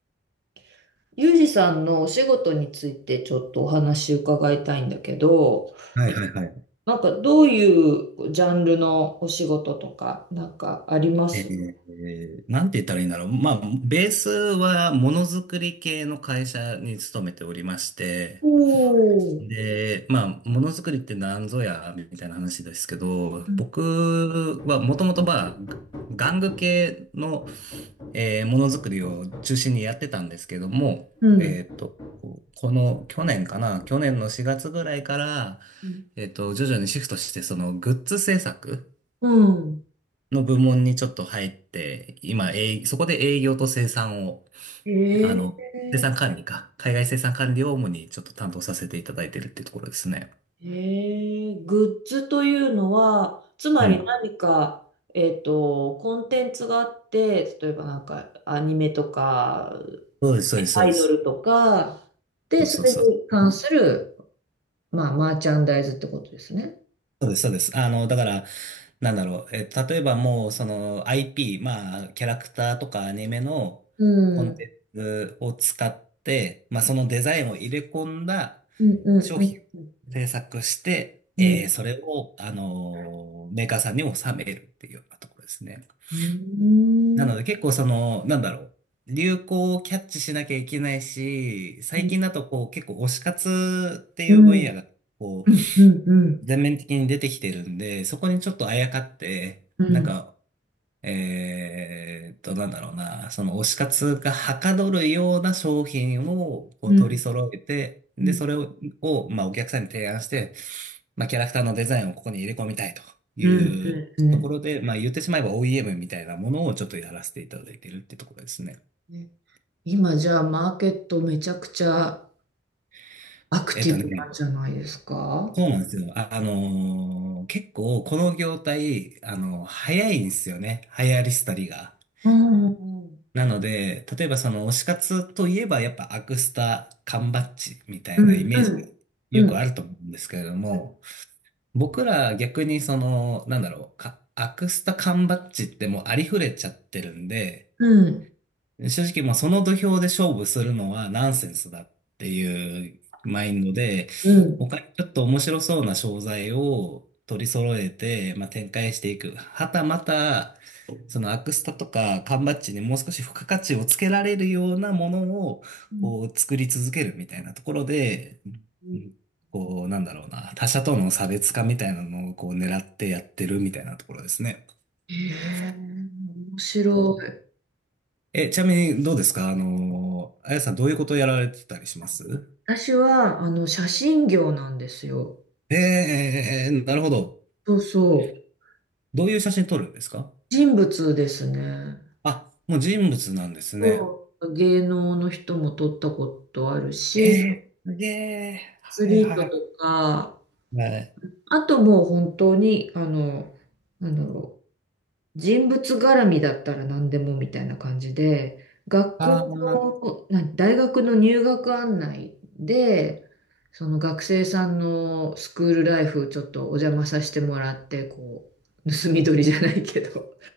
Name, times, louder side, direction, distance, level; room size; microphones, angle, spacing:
voice 1, 1.2-5.9 6.9-11.4 18.4-19.4 23.5-23.6 31.2-31.5 35.8-36.0 39.2-39.8 44.9-46.0 50.6-54.8 55.1-60.0 60.7-62.0 62.5-64.0 64.9-66.7 74.0-74.5 78.8-79.5 79.7-80.2 81.4-81.6 86.1-87.3 92.0-92.1 94.3-94.7 95.5-96.4 99.8-100.1 106.9-107.2 108.2-108.4 113.4-114.4 119.1-119.2 119.9-122.2 123.5-125.5 132.2-133.2 138.2-138.8 139.3-139.5 147.8-148.2 154.2-154.6 165.9-166.1 168.8-169.0 175.1-177.3 182.7-185.3 187.7-188.3 190.5-192.0 193.8-194.1 194.4-197.3 198.9-200.3 201.5-203.4 204.0-204.5 205.3-208.5 208.9-212.3 212.6-213.1 213.8-218.4 218.8-220.5, right 1 dB, 60° right, 1.0 m, -20 dB
voice 2, 6.0-6.6 11.3-18.4 19.4-25.7 26.1-27.9 28.1-31.0 31.4-31.9 32.2-35.9 36.2-38.8 40.3-44.8 45.2-45.5 45.9-50.3 53.8-54.0 60.2-61.1 62.6-63.0 63.4-63.5 67.2-73.8 74.4-74.5 74.9-76.0 76.3-78.5 79.2-79.5 80.1-81.1 81.4-84.6 84.9-85.0 85.5-85.8 86.1-86.3 87.2-88.7 89.1-94.8 95.2-95.8 96.5-99.6 99.9-100.2 101.0-113.1 113.4-113.9 114.3-118.0 118.4-118.8 122.9-123.4 123.7-124.2 125.6-131.9 133.3-138.7 139.3-141.2 141.7-147.6 148.8-151.9 152.2-152.9 153.2-154.3 154.6-157.0 157.3-168.6 168.9-169.1 169.5-174.6 177.0-177.1 178.3-182.4 185.7-187.3 189.1-190.3 192.2-192.4 192.7-194.0 197.2-197.6 197.8-199.5 200.7-201.1 209.2-209.8, right 3 dB, 45° right, 0.5 m, -25 dB
Hammer, 24.6-26.9 27.4-28.3 28.7-29.6 30.7-30.8 31.2-31.3 31.7-32.3 32.9-33.5 33.8-34.5, left 1 dB, 25° left, 2.5 m, -41 dB
12.5 x 4.4 x 2.8 m
head